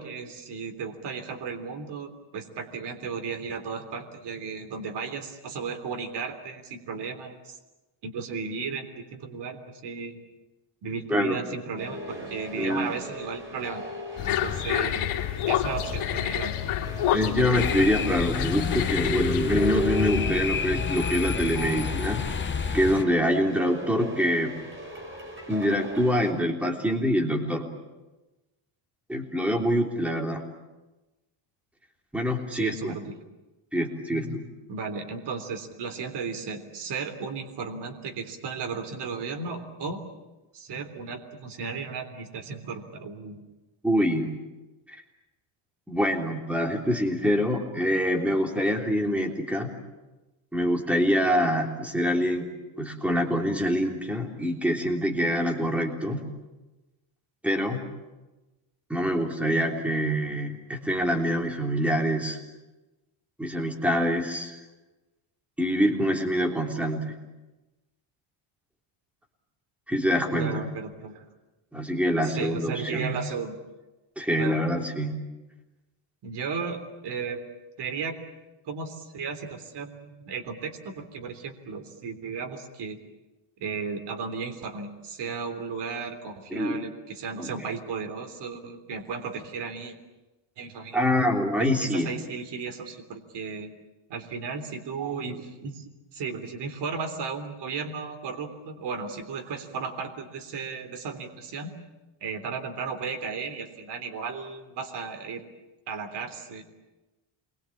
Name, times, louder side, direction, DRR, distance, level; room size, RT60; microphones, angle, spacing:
voice 1, 0.0-7.6 8.0-10.2 10.8-13.8 14.3-15.1 15.5-16.5 32.5-33.1 34.7-40.0 40.5-43.4 70.3-71.2 72.2-73.6 74.4-74.6 76.2-77.4 77.8-78.2 78.7-83.0 83.6-90.0 90.6-91.1 91.6-93.7 94.1-101.7 102.2-105.4 105.9-106.6, right 5 dB, 55° right, 5 dB, 3.6 m, -35 dB
sound 1, 11.8-26.3, right 1 dB, 25° right, 6.2 m, -36 dB
voice 2, 12.5-12.9 17.1-22.2 22.7-24.5 25.5-27.7 29.1-30.4 32.1-33.0 33.7-34.4 43.8-44.4 44.9-45.0 45.9-49.7 50.5-52.5 52.8-56.2 57.4-57.8 58.9-62.4 63.4-64.5 65.6-67.1 69.9-70.6 71.7-73.1 74.2-75.2 86.5-86.8 87.4-87.5 90.9-92.1, equal, 5° right, 2 dB, 3.4 m, -25 dB
sound 2, 14.2-19.8, left 11 dB, 85° left, 2.4 m, -28 dB
sound 3, 17.6-23.0, left 7 dB, 25° left, 1.0 m, -29 dB
28.0 x 23.0 x 8.7 m, 1.1 s
cardioid pair, 150°, 49 cm